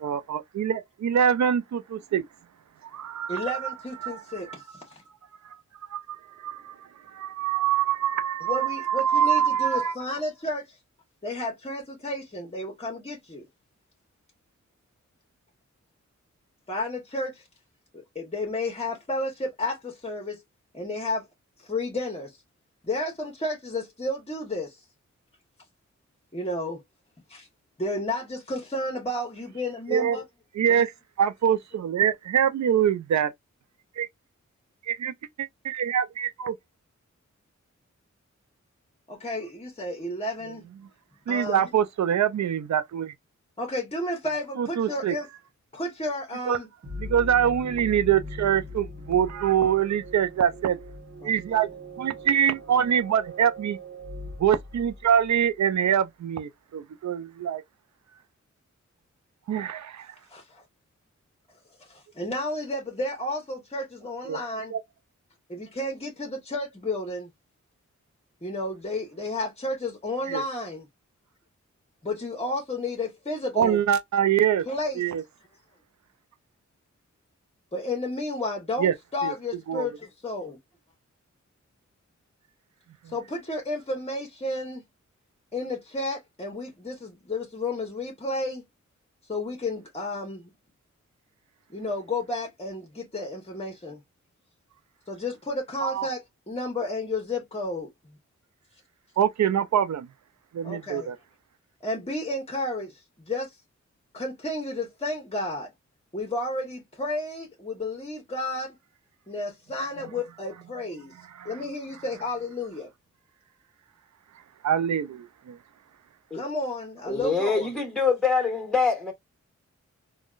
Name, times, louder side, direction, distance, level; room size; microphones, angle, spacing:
voice 1, 0.0-2.3 2.9-3.7 4.0-4.2 4.5-4.6 5.9-6.8 7.1-9.9 29.9-30.2 30.5-30.9 31.2-33.3 34.0-34.1 34.9-35.1 35.4-36.6 41.3-43.1 44.6-45.2 46.5-46.6 47.0-50.8 51.2-51.7 52.0-53.8 54.4-57.6 59.5-60.1 64.3-64.4 64.7-64.8 70.3-70.4 73.6-74.6 75.0-75.2 78.8-78.9 79.2-79.3 79.7-79.9 95.8-96.1 99.2-100.1 100.5-101.2 111.4-111.6 114.6-115.6, right 9 dB, 70° right, 0.5 m, -24 dB
voice 2, 3.3-5.0 8.4-10.6 11.2-13.5 16.7-17.4 17.9-20.4 20.7-21.2 21.6-22.3 22.8-24.8 26.3-26.8 27.3-27.5 27.8-30.2 30.7-30.8 39.1-40.6 41.3-41.7 43.6-45.3 45.7-46.7 51.2-51.3 60.3-60.6 61.9-64.7 65.5-67.3 68.4-70.9 72.0-73.8 74.7-75.1 77.7-80.6 83.1-84.8 85.5-88.6 89.3-90.5 91.7-94.0 95.1-97.9 100.6-101.1 101.8-102.9 103.3-103.5 104.1-105.7 106.1-108.7 109.3-111.1 111.4-112.9 116.3-117.7, left 1 dB, 20° left, 1.0 m, -32 dB
sound 1, 46.8-55.5, left 1 dB, 45° right, 1.1 m, -40 dB
voice 3, 117.1-119.1, left 5 dB, ahead, 1.4 m, -24 dB
3.6 x 2.3 x 2.4 m
cardioid pair, 55°, 30 cm